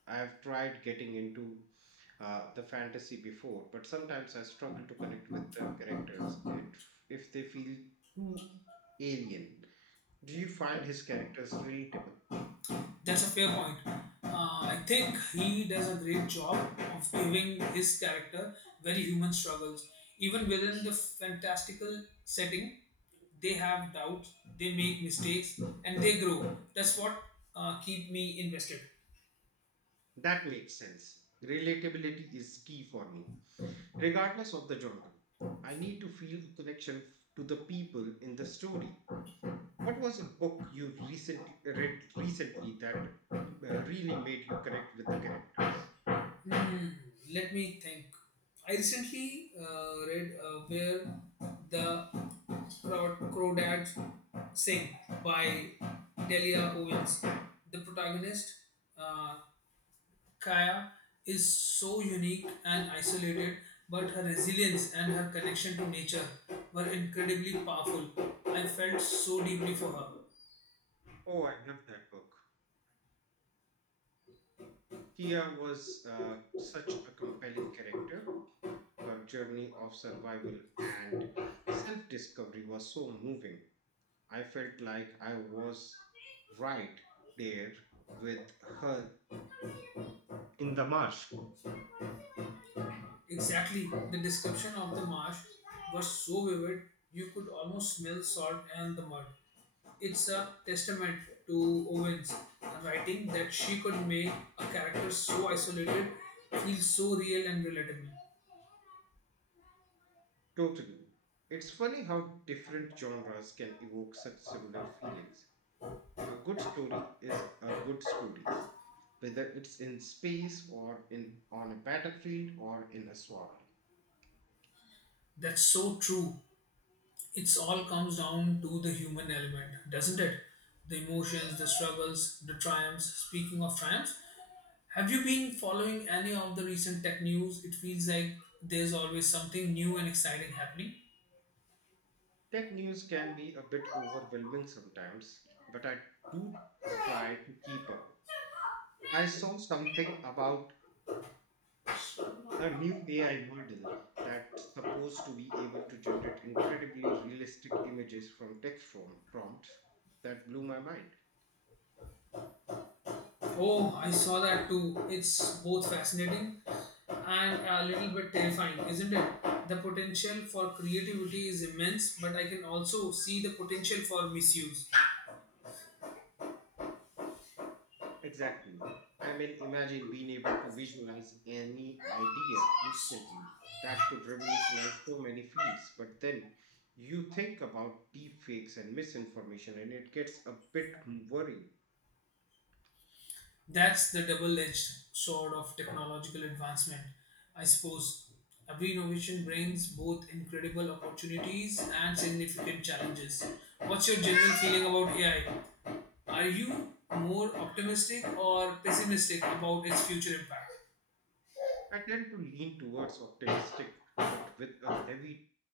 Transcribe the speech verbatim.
I've tried getting into uh, the fantasy before, but sometimes I struggle to connect with the characters it, if they feel too alien. Do you find his characters relatable? That's a fair point. Uh, I think he does a great job of giving his character very human struggles. Even within the fantastical setting, they have doubts, they make mistakes, and they grow. That's what uh, keep me invested. That makes sense. Relatability is key for me, regardless of the genre. I need to feel a connection to the people in the story. What was a book you recently read recently that uh, really made you connect with the characters? Hmm, let me think. I recently uh, read uh, Where the Crow- Crawdads Sing by Delia Owens. The protagonist, uh, Kaya, is so unique and isolated, but her resilience and her connection to nature were incredibly powerful. I felt so deeply for her. Oh, I love that book. Kia was uh, such a compelling character. Her journey of survival and self discovery was so moving. I felt like I was right there with her in the marsh. Exactly, the description of the marsh was so vivid you could almost smell salt and the mud. It's a testament to Owen's writing that she could make a character so isolated feel so real and relatable. Totally. It's funny how different genres can evoke such similar feelings. A good story is a good story, whether it's in space or in on a battlefield or in a swamp. That's so true. It's all comes down to the human element, doesn't it? The emotions, the struggles, the triumphs. Speaking of triumphs, have you been following any of the recent tech news? It feels like there's always something new and exciting happening. Tech news can be a bit overwhelming sometimes, but I do try to keep up. I saw something about a new A I model that's supposed to be able to generate incredibly realistic images from text form prompts that blew my mind. Oh, I saw that too. It's both fascinating and a little bit terrifying, isn't it? The potential for creativity is immense, but I can also see the potential for misuse. Exactly. I mean, imagine being able to visualize any idea instantly. That could revolutionize so many fields. But then you think about deepfakes and misinformation, and it gets a bit worrying. That's the double edged sword of technological advancement, I suppose. Every innovation brings both incredible opportunities and significant challenges. What's your general feeling about A I? Are you more optimistic or pessimistic about its future impact? I tend to lean towards optimistic, but with a heavy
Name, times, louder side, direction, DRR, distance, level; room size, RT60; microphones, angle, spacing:
voice 1, 0.1-1.7 2.0-6.7 7.1-8.6 9.0-9.9 10.2-12.2 23.2-23.3 30.2-31.2 31.4-35.1 35.6-37.1 37.4-38.9 39.8-43.0 43.4-45.7 71.3-72.4 75.2-78.3 79.1-81.2 81.7-83.7 84.3-86.0 86.5-86.9 87.4-89.1 90.6-91.3 110.6-111.1 111.5-115.3 116.3-118.5 119.2-123.6 142.5-145.4 145.7-146.0 146.3-146.6 147.1-148.1 149.1-150.7 152.6-154.0 154.2-159.8 160.2-161.1 178.2-178.8 179.2-182.7 183.1-183.5 183.8-186.5 187.0-191.7 211.9-213.9 214.3-215.4, right 5 dB, 60° right, 6 dB, 0.4 m, -41 dB
voice 2, 4.7-6.7 8.8-8.9 10.7-10.8 11.1-11.7 11.9-12.0 12.3-22.7 23.4-27.2 27.5-28.8 33.3-34.0 35.4-35.9 38.4-39.9 41.4-41.5 41.7-41.9 42.2-42.3 42.5-42.7 42.9-48.0 48.6-58.5 59.0-59.4 60.4-60.9 61.3-70.5 71.1-71.2 74.6-75.3 76.2-79.1 79.7-79.8 80.1-82.0 86.2-86.4 88.1-88.3 88.7-88.8 89.3-90.7 91.3-96.8 97.1-99.3 99.8-109.0 114.2-115.2 115.8-118.9 124.8-125.0 125.4-126.4 127.3-130.4 130.8-134.6 134.9-141.0 143.2-143.3 143.8-144.2 145.6-145.8 146.2-147.3 147.6-148.0 148.3-149.3 150.0-150.1 150.4-150.5 151.1-151.3 151.9-152.7 153.2-153.3 153.8-156.8 157.0-157.2 157.7-157.9 162.0-178.5 178.8-179.7 180.4-180.7 182.0-184.1 184.4-185.0 185.6-185.8 193.2-193.4 193.7-197.1 197.5-198.1 198.7-210.8 211.6-211.9 213.0-213.1 213.5-213.8 214.2-214.5 214.9-215.1, left 3 dB, 30° left, 2 dB, 0.4 m, -35 dB
2.9 x 2.2 x 2.6 m, 0.40 s
head